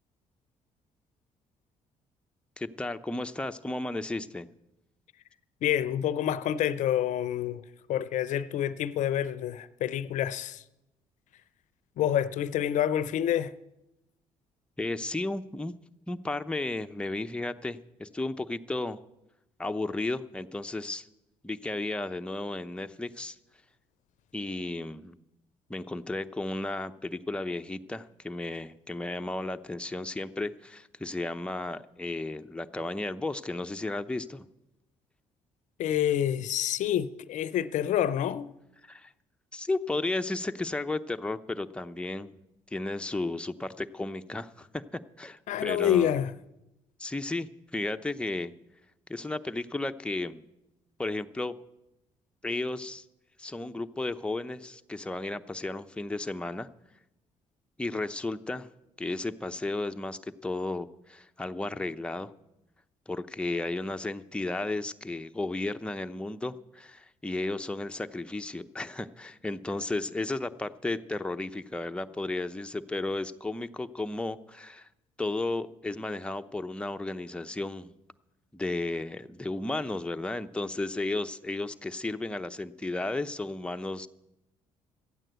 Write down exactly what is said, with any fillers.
¿Qué tal? ¿Cómo estás? ¿Cómo amaneciste? Bien, un poco más contento, mm, Jorge. Ayer tuve tiempo de ver películas. ¿Vos estuviste viendo algo el fin de? Eh, sí, un, un- un par me, me vi, fíjate, estuve un poquito aburrido, entonces vi que había de nuevo en Netflix y mm, me encontré con una película viejita que me, que me ha llamado la atención siempre, que se llama eh, La cabaña del bosque, no sé si la has visto. Eh, sí, es de terror, ¿no? Sí, podría decirse que es algo de terror, pero también tiene su, su parte cómica. Ah, no me Pero digas. sí, sí, fíjate que, que es una película que, por ejemplo, ellos son un grupo de jóvenes que se van a ir a pasear un fin de semana y resulta que ese paseo es más que todo algo arreglado porque hay unas entidades que gobiernan el mundo y ellos son el sacrificio. Entonces, esa es la parte terrorífica, ¿verdad? Podría decirse, pero es cómico como todo es manejado por una organización de, de humanos, ¿verdad? Entonces ellos, ellos que sirven a las entidades son humanos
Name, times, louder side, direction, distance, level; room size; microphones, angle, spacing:
voice 1, 2.6-4.5 14.8-15.7 16.1-19.0 19.6-21.1 21.4-23.4 24.3-25.2 25.7-34.4 38.8-39.1 39.5-42.4 42.7-46.1 47.0-48.5 49.1-50.4 51.0-51.5 52.4-53.0 53.4-56.7 57.8-58.7 59.0-62.3 63.1-74.9 75.2-77.9 78.5-84.1, left 2 dB, 10° left, 0.7 m, -34 dB
voice 2, 5.6-7.6 7.9-10.6 12.0-13.5 35.8-38.5 45.5-46.3, left 10 dB, 70° left, 0.6 m, -27 dB
13.0 x 9.0 x 8.0 m
supercardioid pair, 65°, 13 cm